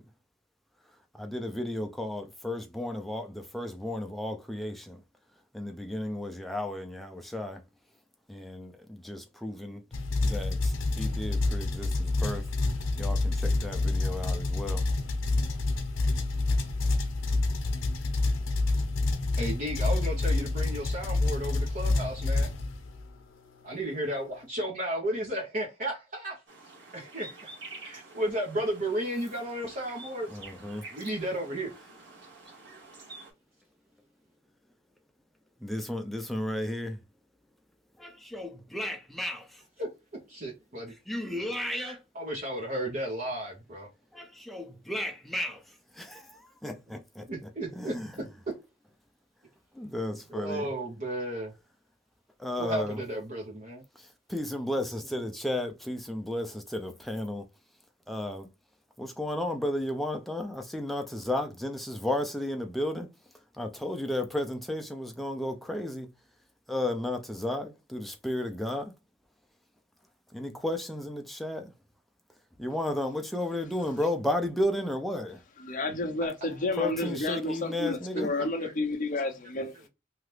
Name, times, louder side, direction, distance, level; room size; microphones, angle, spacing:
voice 1, 1.1-5.0 5.5-7.6 8.3-9.8 10.2-12.4 13.0-14.8 30.3-30.8 35.6-37.0 38.0-39.6 41.1-42.0 44.1-45.6 45.9-47.3 47.7-48.1 49.7-50.7 52.4-53.0 54.0-57.4 58.1-58.5 59.0-63.1 63.6-66.1 66.7-68.9 70.3-71.7 72.6-75.4 76.8-78.3, left 1 dB, ahead, 0.4 m, -33 dB
sound 1, 9.9-23.1, left 2 dB, 80° left, 0.7 m, -28 dB
voice 2, 19.4-22.5 23.6-26.4 26.9-27.5 27.8-30.3 30.9-31.7 39.8-39.9 40.3-40.9 41.7-43.9 47.3-48.3 50.3-51.5 52.6-53.8 76.2-76.3 78.6-78.7, right 1 dB, 45° right, 0.9 m, -33 dB
sound 2, 26.5-33.3, right 3 dB, 60° right, 1.4 m, -48 dB
voice 3, 75.6-79.9, left 2 dB, 40° left, 0.6 m, -31 dB
2.8 x 2.4 x 3.2 m
head